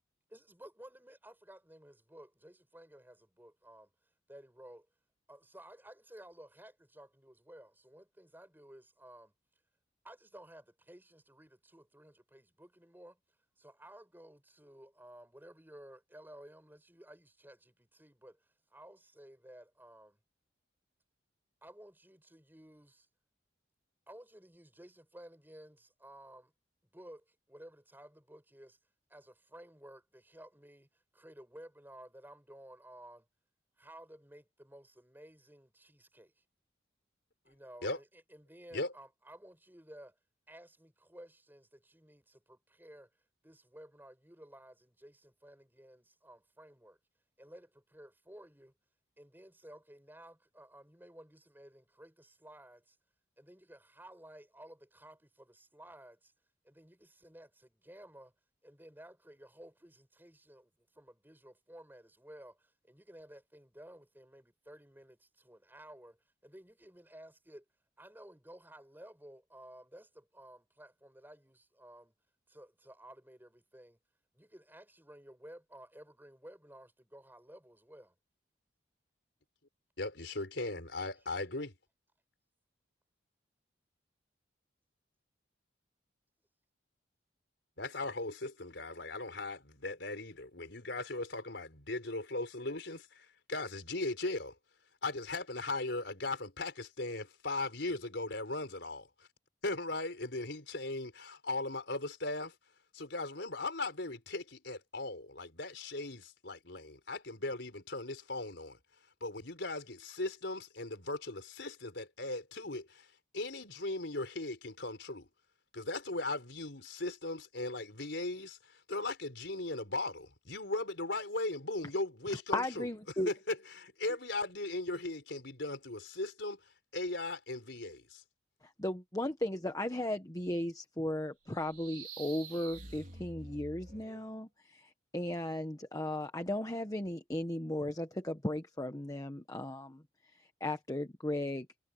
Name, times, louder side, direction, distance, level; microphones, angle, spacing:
voice 1, 0.3-3.9 4.3-4.9 5.3-9.3 10.0-13.2 13.6-20.2 21.6-23.1 24.1-26.5 26.9-28.8 29.1-33.2 33.8-36.4 37.4-40.2 40.5-43.1 43.4-47.0 47.4-48.7 49.2-53.0 53.4-56.3 56.6-58.3 58.6-67.6 68.0-72.1 72.5-74.0 74.3-78.1 81.1-81.3, right 1 dB, 10° right, 6.8 m, -55 dB
voice 2, 80.0-81.7 87.8-94.5 95.0-99.1 99.6-102.5 102.9-108.8 109.2-113.1 113.3-115.3 115.7-122.9 123.3-126.6 126.9-128.2, left 2 dB, 65° left, 4.6 m, -38 dB
voice 3, 122.5-123.3 128.6-140.0 140.3-141.7, left 1 dB, 20° left, 1.2 m, -36 dB
sound 1, 131.5-134.4, right 4 dB, 45° right, 5.0 m, -48 dB
head